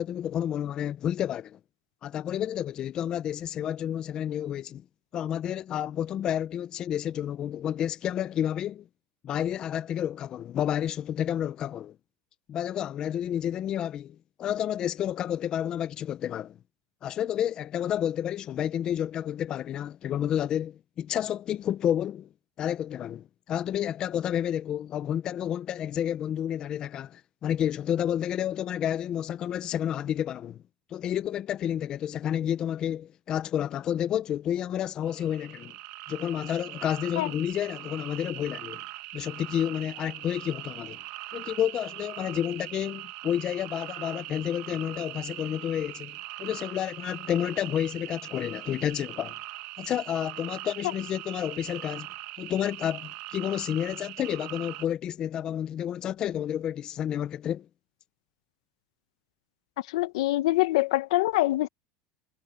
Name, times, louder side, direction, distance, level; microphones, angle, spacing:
voice 1, 0.0-1.6 2.0-4.8 5.1-8.9 9.2-12.0 12.5-16.6 17.0-22.3 22.6-30.6 30.9-35.7 36.1-38.8 39.1-41.0 41.3-49.4 49.8-52.1 52.4-57.7, left 10 dB, 25° left, 0.3 m, -30 dB
sound 1, 35.0-54.9, right 18 dB, 50° right, 1.1 m, -41 dB
voice 2, 59.9-61.7, left 18 dB, 80° left, 0.7 m, -24 dB
supercardioid pair, 175°, 3 cm